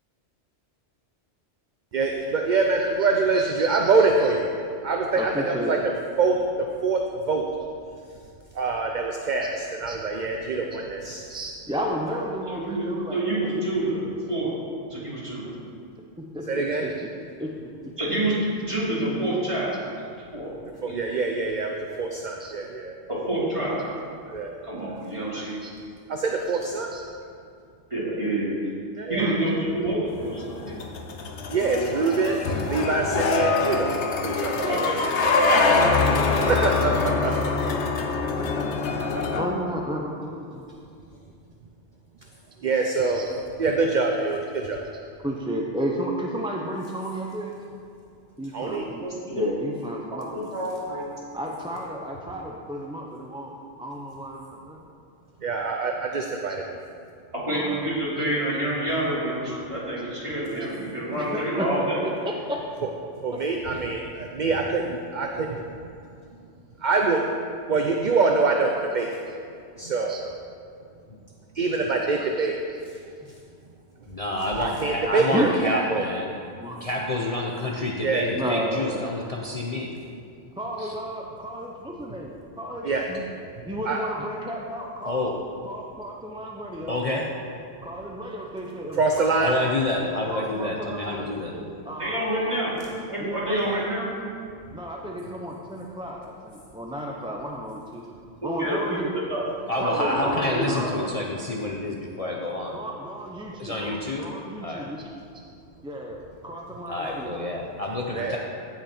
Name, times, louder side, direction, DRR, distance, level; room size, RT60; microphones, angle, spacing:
voice 1, 1.9-4.5 4.8-5.8 6.2-7.0 7.3-7.4 8.5-11.2 16.5-16.8 20.8-22.9 24.3-24.6 26.1-26.9 29.0-29.3 31.5-33.9 34.2-34.7 36.4-37.4 39.0-39.2 42.6-43.2 43.6-44.9 48.5-48.8 55.4-56.8 62.8-62.9 63.2-65.9 66.8-67.4 67.7-69.1 69.8-70.1 71.5-72.6 74.5-76.1 78.0-78.2 82.8-83.1 83.9-84.0 88.9-89.5 108.1-108.4, right 4 dB, 50° right, 2 dB, 0.7 m, -25 dB
voice 2, 2.6-4.6 5.1-5.8 7.6-7.7 8.9-10.7 11.3-13.7 16.2-17.1 17.4-18.5 19.0-19.2 19.5-20.0 21.3-22.0 22.4-22.5 23.6-24.1 25.6-25.8 26.4-27.2 28.2-28.7 29.2-29.5 31.8-32.7 33.0-34.1 36.8-36.9 39.3-40.7 42.9-43.5 43.9-44.7 44.9-47.6 48.4-50.5 51.3-53.5 53.8-54.8 55.7-55.9 57.5-57.8 58.1-58.3 58.8-59.1 59.4-59.7 60.4-60.5 60.7-60.9 61.1-62.6 63.3-63.4 63.7-63.8 68.0-69.4 70.1-70.4 71.9-72.8 73.2-73.3 75.1-75.7 76.4-77.1 78.3-79.1 80.6-83.4 83.6-85.3 85.6-87.0 87.8-89.4 90.0-91.3 91.9-92.8 93.2-93.9 94.7-98.1 98.4-99.1 99.6-101.4 102.7-105.1 105.8-107.4, equal, 5° right, -1 dB, 0.5 m, -34 dB
voice 3, 12.5-12.8 13.1-14.5 14.9-15.5 18.0-18.3 18.7-19.8 20.3-20.6 20.9-21.0 23.1-23.8 24.6-25.5 27.9-28.5 29.1-30.8 34.7-34.9 35.4-35.9 49.0-49.4 50.1-51.1 57.3-62.0 91.5-91.6 92.0-92.8 93.1-94.1 98.4-99.4 99.8-100.9, right 1 dB, 25° right, -8 dB, 2.9 m, -27 dB
sound 1, 30.2-39.5, left 3 dB, 75° left, 1.1 m, -24 dB
voice 4, 74.1-76.3 76.8-79.9 80.8-80.9 85.0-85.3 86.9-87.3 89.4-91.5 99.7-102.8 103.6-104.3 104.6-104.8 106.9-108.4, left 2 dB, 35° left, -1 dB, 0.7 m, -28 dB
15.5 x 5.9 x 4.4 m, 2.4 s
omnidirectional pair, 1.2 m